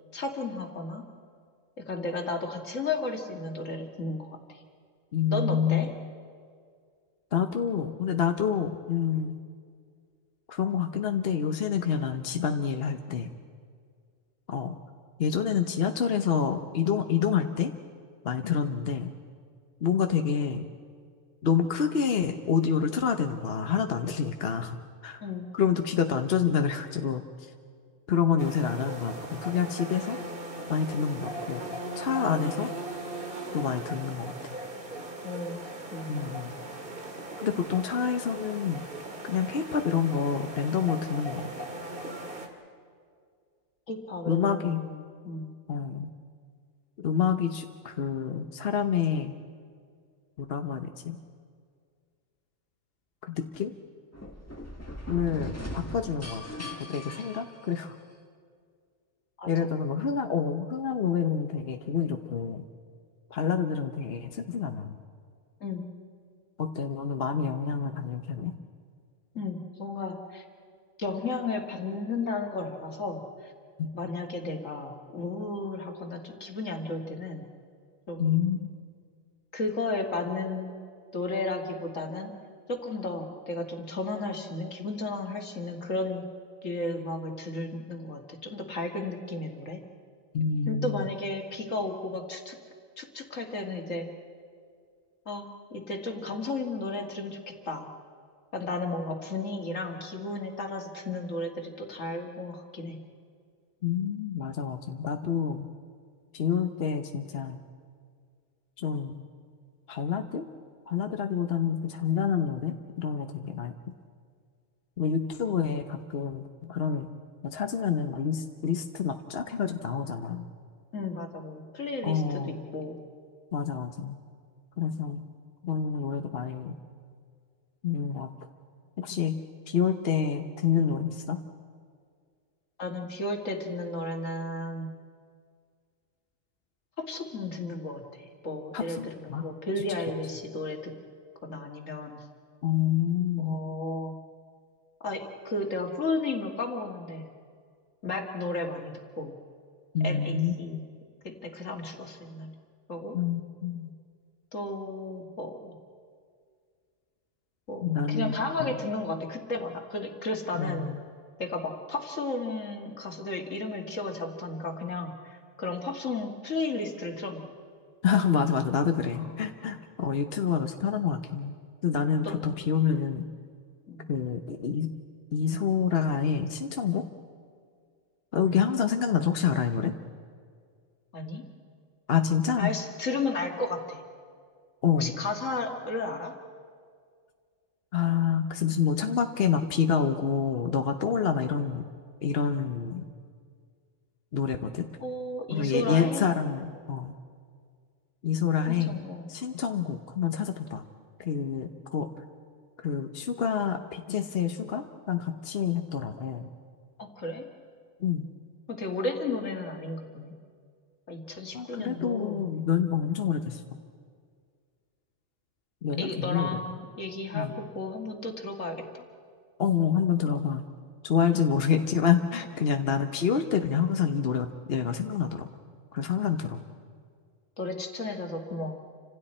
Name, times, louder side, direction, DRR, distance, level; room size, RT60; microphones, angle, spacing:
voice 1, 0.1-1.0 1.9-4.6 5.3-5.9 25.2-25.5 35.2-35.6 35.9-36.2 43.9-45.5 59.4-59.5 65.6-65.9 69.3-70.4 71.0-73.2 73.9-77.5 78.1-78.5 79.5-80.7 81.1-82.3 82.7-86.2 86.6-89.8 90.7-92.6 93.0-94.1 95.3-97.4 97.7-97.9 98.5-103.0 120.9-122.2 122.7-123.0 132.8-134.9 137.0-140.9 141.4-142.2 143.4-144.1 145.0-147.3 148.0-149.3 150.0-150.8 151.2-152.5 152.9-153.2 154.5-155.8 157.7-160.9 161.4-167.5 169.3-169.7 172.2-172.5 173.9-174.0 178.5-178.6 181.1-181.4 182.6-184.0 184.9-186.3 191.0-191.1 195.0-196.3 198.7-199.3 207.0-207.4 208.7-210.3 211.1-212.4 216.0-219.1 227.6-228.8, left 3 dB, 70° left, 3 dB, 2.3 m, -33 dB
voice 2, 5.1-5.9 7.3-9.4 10.5-13.3 14.5-14.8 15.2-17.7 18.2-19.1 19.8-20.6 21.4-25.2 25.5-27.5 28.1-30.2 30.7-31.6 32.0-32.7 33.5-34.6 36.1-36.6 37.4-38.8 39.2-41.5 44.3-44.8 45.7-46.1 47.0-49.3 50.4-51.2 53.2-53.7 55.1-58.0 59.5-62.6 63.3-65.0 66.6-68.5 73.8-73.9 78.2-78.7 90.3-91.1 103.8-105.7 106.3-107.6 108.8-109.2 109.9-110.5 110.9-113.7 115.0-117.1 117.4-120.4 122.0-122.6 123.5-124.2 124.8-125.2 125.6-126.7 127.8-128.3 129.0-129.4 129.7-131.4 138.7-139.4 142.6-143.6 149.9-150.8 153.1-153.9 157.8-158.8 160.6-161.0 168.0-171.5 171.8-173.2 174.1-174.9 175.3-177.0 178.3-180.0 182.1-182.7 184.8-185.1 187.9-191.8 192.2-193.0 194.3-194.9 195.5-197.1 198.2-199.0 199.3-200.8 201.2-202.1 202.8-206.5 208.0-208.3 211.5-213.8 215.8-216.8 217.3-217.6 219.6-220.6 221.0-225.5 225.9-226.6, left 7 dB, 50° left, 6 dB, 1.0 m, -28 dB
sound 1, 28.4-42.5, right 1 dB, 40° right, 2.2 m, -39 dB
sound 2, 54.1-58.1, left 1 dB, 10° left, 1.9 m, -40 dB
30.0 x 26.0 x 4.3 m, 2.1 s
omnidirectional pair, 1.4 m